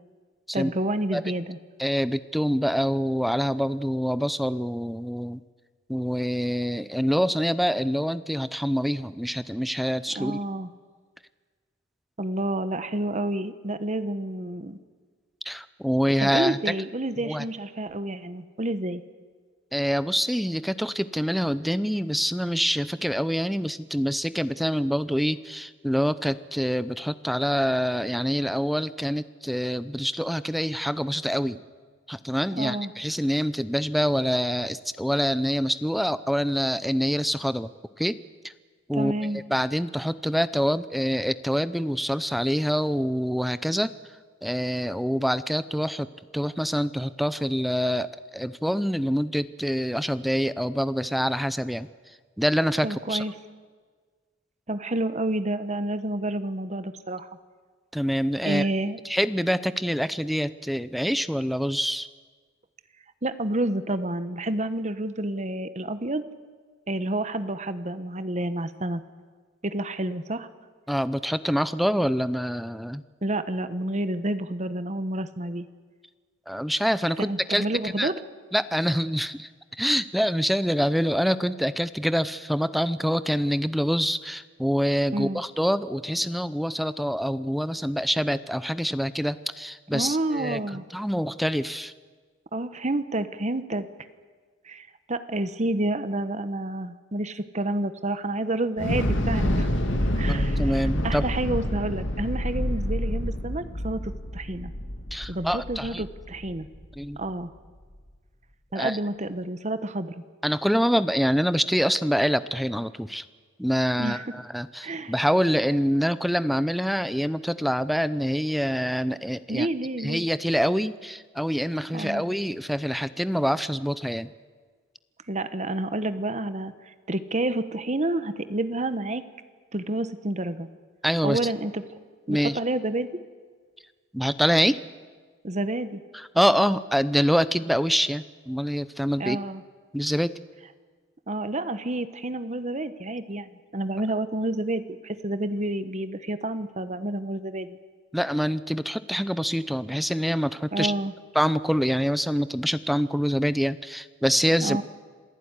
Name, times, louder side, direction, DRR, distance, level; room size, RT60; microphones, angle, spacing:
voice 1, 0.5-1.6 10.2-10.7 12.2-14.8 16.2-19.0 32.5-32.9 38.9-39.4 52.8-53.3 54.7-57.3 58.4-59.0 63.2-66.3 66.9-69.0 69.6-70.5 73.2-75.7 77.2-78.1 85.1-85.4 89.9-90.8 92.5-93.9 94.6-99.7 100.2-104.7 105.3-106.7 107.2-107.5 108.7-110.2 114.0-114.3 114.8-115.1 119.5-120.2 121.9-122.2 125.3-129.2 129.7-130.7 131.2-131.8 132.3-133.1 135.4-136.0 139.2-139.6 141.3-147.8 150.7-151.1 154.6-154.8, right 1 dB, 35° right, 12 dB, 1.2 m, -29 dB
voice 2, 1.8-5.4 5.9-10.4 15.4-16.7 17.2-17.4 19.7-31.6 32.1-37.7 38.0-38.1 38.9-43.9 44.4-46.1 46.3-48.1 48.3-51.9 52.4-53.2 57.9-58.7 59.0-62.1 70.9-73.0 76.5-77.6 78.0-78.1 78.5-79.5 79.8-90.6 90.9-91.9 100.3-101.3 105.1-106.0 107.0-107.2 108.7-109.0 110.4-113.2 113.6-119.7 120.0-124.3 131.0-131.4 132.3-132.6 134.1-134.8 136.1-139.4 139.9-140.3 148.1-150.9 151.3-154.8, equal, ahead, 14 dB, 0.6 m, -25 dB
Thunder / Explosion, 98.8-107.0, equal, 65° left, 2.6 m, -28 dB
27.0 x 16.0 x 9.8 m, 1.5 s
head